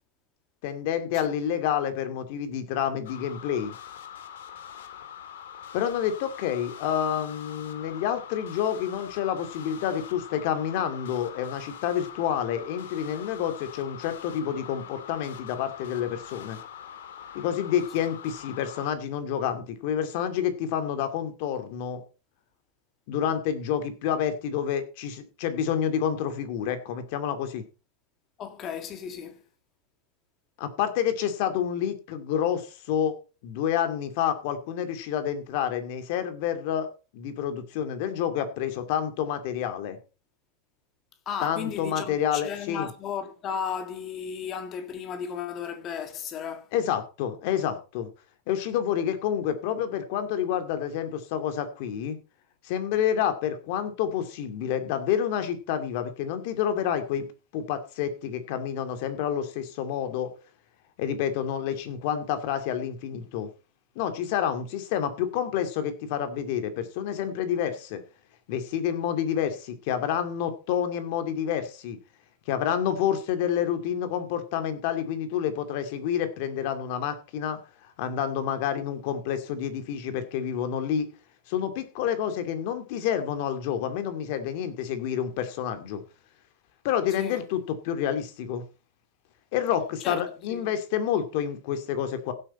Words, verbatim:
tendente all'illegale per motivi di trama e di gameplay. Però hanno detto ok, um, negli altri giochi non c'è la possibilità che tu stai camminando, è una città virtuale, entri nel negozio e c'è un certo tipo di comportamenti da parte delle persone, i cosiddetti N P C, personaggi non giocanti, quei personaggi che ti fanno da contorno durante giochi più aperti dove ci- c'è bisogno di controfigure, ecco, mettiamola così. Ok, sì, sì, sì. A parte che c'è stato un leak grosso due anni fa, qualcuno è riuscito ad entrare nei server di produzione del gioco e ha preso tanto materiale. Ah, quindi Tanto diciamo che materiale, c'è una sì. sorta di anteprima di come dovrebbe essere. Esatto, esatto. È uscito fuori che comunque proprio per quanto riguarda ad esempio sta cosa qui, sembrerà per quanto possibile davvero una città viva, perché non ti troverai quei pupazzetti che camminano sempre allo stesso modo e ripetono le cinquanta frasi all'infinito. No, ci sarà un sistema più complesso che ti farà vedere persone sempre diverse, vestite in modi diversi, che avranno toni e modi diversi, che avranno forse delle routine comportamentali, quindi tu le potrai seguire e prenderanno una macchina andando magari in un complesso di edifici perché vivono lì. Sono piccole cose che non ti servono al gioco. A me non mi serve niente seguire un personaggio, però ti rende il Sì, tutto più realistico. E Rockstar certo, sì. investe molto in queste cose qua.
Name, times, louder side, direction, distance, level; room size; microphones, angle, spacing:
voice 1, 0.6-3.8 5.7-16.6 17.3-22.0 23.1-27.6 30.6-33.1 33.4-36.9 37.1-40.0 41.4-42.9 46.7-48.1 48.5-52.2 52.6-57.3 57.5-60.3 61.0-63.5 64.0-68.0 68.5-72.0 72.5-81.1 81.5-86.0 86.8-88.6 89.5-92.3, left 9 dB, 50° left, 2.3 m, -28 dB
sound 1, 3.0-18.9, left 9 dB, 80° left, 2.3 m, -43 dB
voice 2, 28.4-29.4 41.2-46.7 87.2-87.4 90.0-90.2 90.5-90.7, left 7 dB, 25° left, 1.7 m, -34 dB
16.0 x 8.4 x 4.3 m
supercardioid pair, 165°, 0 cm